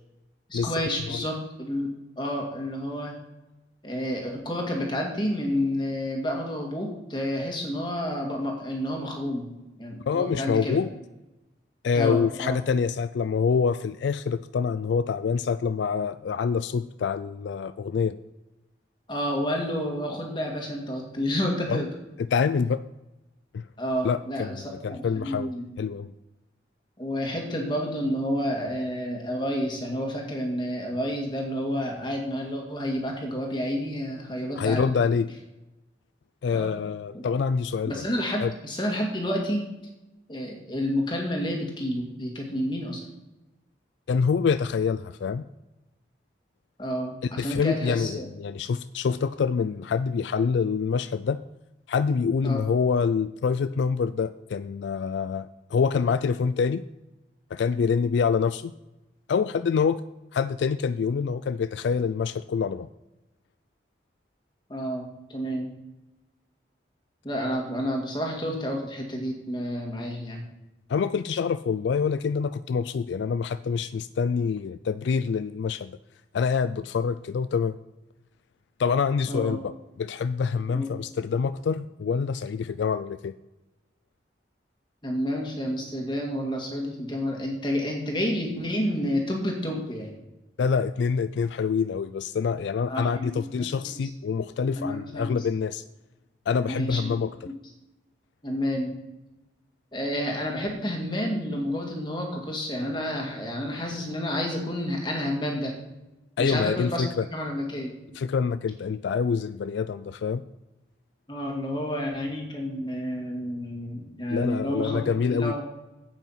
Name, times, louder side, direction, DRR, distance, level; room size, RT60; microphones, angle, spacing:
voice 1, 0.5-3.1 3.8-9.5 9.8-10.8 11.9-12.6 19.1-21.9 23.8-25.7 27.0-35.0 36.5-36.7 37.1-37.2 37.9-39.7 40.3-43.1 46.8-48.3 52.4-52.6 64.7-65.7 67.2-70.4 79.3-79.5 80.7-81.0 85.0-90.1 92.9-93.7 94.0-94.1 94.8-95.3 96.7-97.1 97.5-97.6 98.4-99.0 99.9-105.7 106.4-107.0 107.3-107.9 111.3-115.1 115.3-115.6, equal, 25° left, 1 dB, 2.0 m, -30 dB
voice 2, 10.1-10.9 11.8-18.1 21.7-21.8 22.3-22.8 23.5-23.6 24.0-25.5 25.8-26.1 34.6-35.3 36.4-38.0 38.4-38.5 44.1-45.4 47.4-51.4 51.9-56.8 57.5-58.7 59.3-60.0 60.3-62.9 70.9-76.0 76.3-77.8 78.8-79.7 80.0-83.3 90.6-95.8 96.5-97.3 106.4-107.2 108.1-110.4 114.3-115.5, left 5 dB, 75° left, 13 dB, 0.3 m, -26 dB
8.8 x 8.3 x 5.6 m, 0.99 s
head